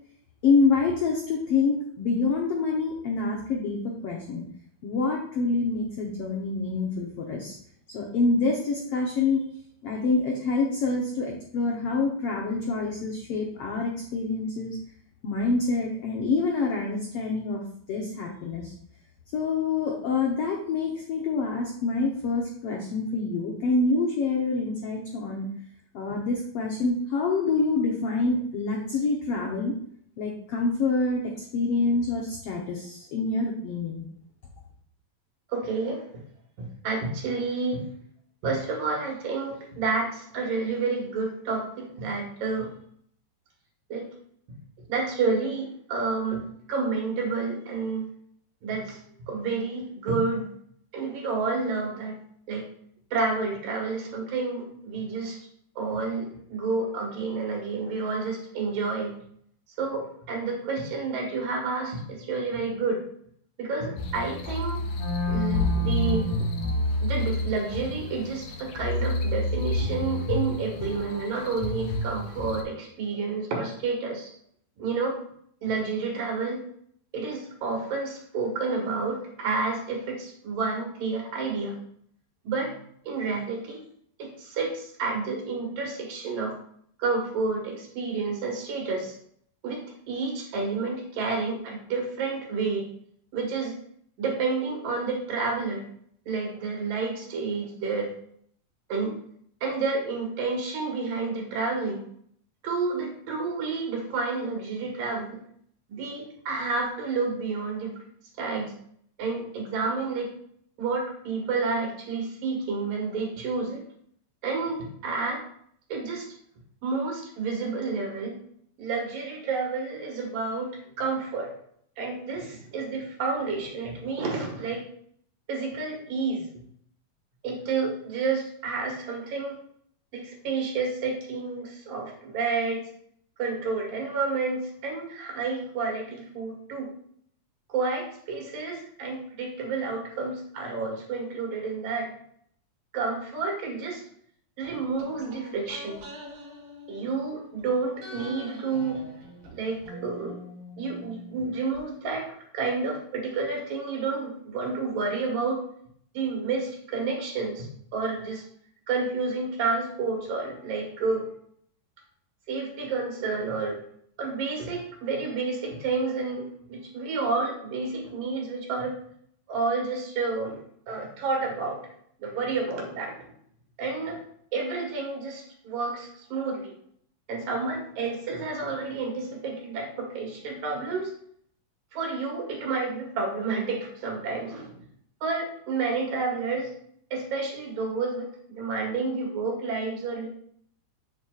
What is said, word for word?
invites us to think beyond the money and ask a deeper question: what truly makes a journey meaningful for us? So, in this discussion, I think it helps us to explore how travel choices shape our experiences, mindset, and even our understanding of this happiness. So, uh, that makes me to ask my first question for you. Can you share your insights on uh, this question? How do you define luxury travel? Like comfort, experience, or status, in your opinion? Okay, actually, first of all, I think that's a really very good topic that, uh, like, that's really um, commendable, and that's a very good, and we all love that. Like, travel, travel is something we just all go again and again. We all just enjoy it. So, and the question that you have asked is really very good because I think l- the the def- luxury is just a kind of definition in everyone, not only in comfort, experience, or status. You know, luxury travel, it is often spoken about as if it's one clear idea, but in reality, it sits at the intersection of comfort, experience, and status, with each element carrying a different weight, which is depending on the traveler, like their life stage, their and and their intention behind the traveling. To the truly define luxury travel, we have to look beyond the price tags and examine like what people are actually seeking when they choose it. And at its just most visible level, luxury travel is about comfort. And this is the foundation. It means like physical ease. It uh, just has something like spacious settings, soft beds, controlled environments, and high quality food too. Quiet spaces and predictable outcomes are also included in that. Comfort, it just removes the friction. You don't need to like uh, you, you remove that kind of particular thing. You don't want to worry about the missed connections or just confusing transports or like uh, safety concern or or basic very basic things in which we all basic needs which are all just um, uh, thought about the worry about that, and everything just works smoothly, and someone else's has already anticipated that potential problems. For you it might be problematic sometimes. For many travelers, especially those with demanding the work lives or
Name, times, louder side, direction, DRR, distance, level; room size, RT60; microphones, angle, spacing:
voice 1, 0.4-4.4 4.8-7.5 7.9-9.4 9.8-14.8 15.2-17.6 17.9-18.7 19.3-25.5 25.9-29.8 30.2-34.0, left 3 dB, 85° left, 0 dB, 1.3 m, -26 dB
voice 2, 35.5-36.2 36.6-37.8 38.4-42.7 43.9-44.1 44.9-46.4 46.7-48.1 48.6-49.0 49.3-50.5 50.9-52.2 52.5-52.7 53.1-55.4 55.8-59.1 59.8-63.0 63.6-64.9 65.3-66.3 67.0-74.3 74.8-75.2 75.6-76.6 77.1-81.8 82.4-82.7 83.1-83.8 84.2-86.6 87.0-89.2 89.6-92.9 93.3-93.7 94.2-95.8 96.3-98.1 98.9-99.2 99.6-102.0 102.6-105.4 105.9-108.0 108.4-108.7 109.2-110.3 110.8-113.8 114.4-115.4 115.9-116.3 116.8-118.4 118.8-121.5 122.0-124.8 125.5-126.5 127.4-129.6 130.1-132.9 133.4-136.9 137.7-142.1 142.9-144.0 144.6-146.0 146.9-149.0 149.5-150.4 150.8-152.3 152.5-155.6 156.1-158.4 158.9-161.3 162.5-163.8 164.2-169.0 169.5-170.6 170.9-171.8 172.2-173.3 173.8-174.2 174.5-176.7 177.3-181.1 181.9-184.7 185.2-186.7 187.1-190.3, right 4 dB, 70° right, 1 dB, 3.2 m, -30 dB
sound 1, 64.0-72.6, left 1 dB, 70° left, 2.4 m, -28 dB
sound 2, 144.6-147.6 148.0-151.8 152.1-152.2, left 1 dB, 85° right, 4.5 m, -44 dB
8.4 x 7.9 x 2.4 m, 0.64 s
omnidirectional pair, 4.2 m